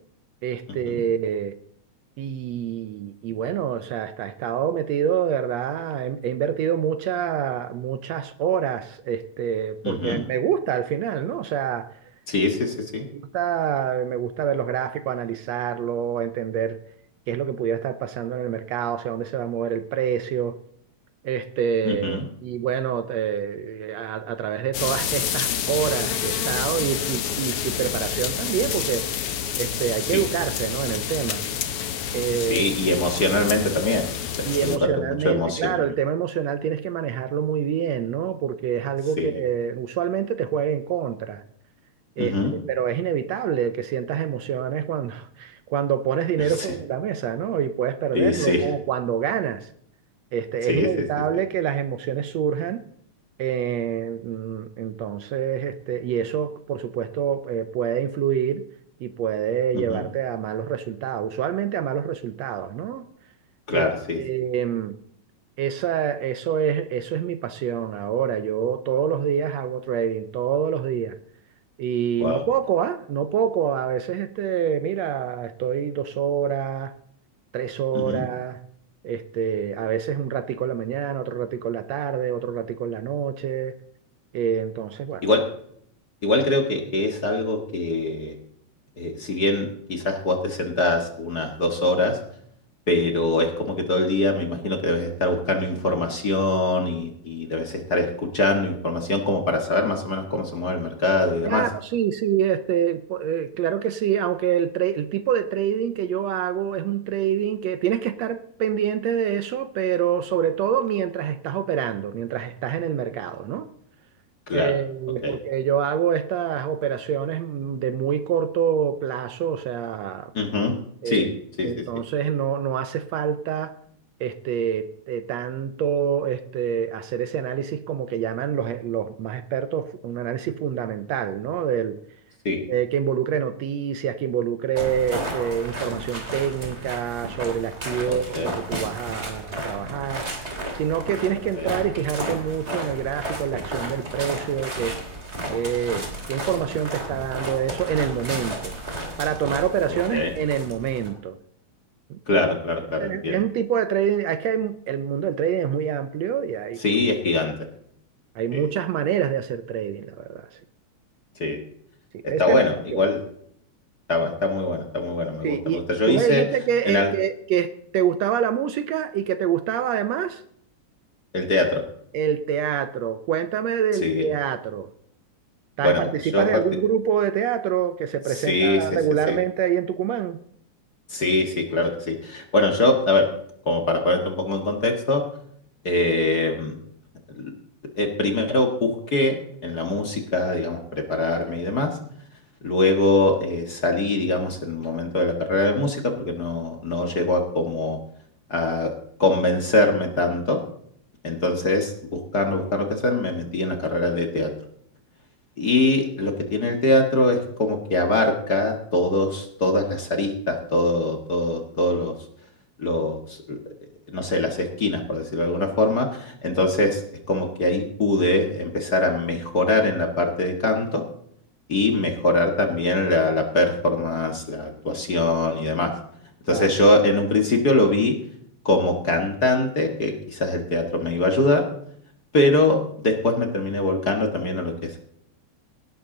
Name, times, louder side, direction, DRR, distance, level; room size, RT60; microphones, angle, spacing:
voice 1, 0.4-1.5 2.2-11.9 13.1-16.8 17.3-20.6 21.2-29.1 29.6-31.4 32.1-32.7 34.5-41.4 42.2-49.7 50.3-52.8 53.4-58.6 59.0-63.0 63.7-63.9 64.2-65.0 65.6-71.1 71.8-76.9 77.5-78.6 79.0-83.7 84.3-85.2 101.4-113.7 114.5-120.3 121.0-121.4 121.6-123.7 124.2-132.0 132.7-140.3 140.7-145.0 145.5-148.7 149.2-151.4 152.1-152.4 153.0-156.8 158.4-160.6 162.3-162.6 162.9-163.0 165.4-170.4 172.1-174.9 175.8-180.4 226.5-226.7, right 9 dB, 75° right, 12 dB, 1.8 m, -26 dB
voice 2, 9.8-10.2 12.3-13.1 21.9-22.2 30.1-30.2 32.5-34.0 34.4-35.8 39.2-39.3 42.2-42.5 46.4-46.7 48.1-48.6 50.7-51.1 59.7-60.1 63.7-64.2 72.2-72.4 77.9-78.3 85.2-85.4 86.2-88.3 89.0-92.2 92.9-101.6 114.5-114.7 115.2-115.4 120.3-120.7 121.1-121.3 121.6-121.8 132.5-132.6 138.1-138.5 141.6-141.7 150.1-150.3 152.3-153.3 156.8-157.5 158.5-158.7 161.4-161.6 162.4-163.2 164.1-166.4 166.9-167.1 171.3-171.8 174.0-174.3 175.8-176.1 176.3-176.6 178.3-179.0 179.3-179.4 181.1-183.3 183.7-185.2 185.9-186.8 187.4-187.5 188.0-192.0 192.6-198.0 198.5-198.9 199.2-200.6 201.2-204.5 205.6-212.2 212.8-213.6 214.1-217.0 217.3-221.0 221.7-225.9 226.5-228.2 228.7-231.6 232.3-235.0, left 2 dB, 40° left, 4 dB, 1.8 m, -23 dB
sound 1, 24.7-34.8, left 9 dB, 60° left, 1.6 m, -28 dB
sound 2, 134.8-151.1, right 1 dB, 20° right, 3.2 m, -33 dB
18.5 x 11.5 x 3.9 m, 0.65 s
omnidirectional pair, 3.3 m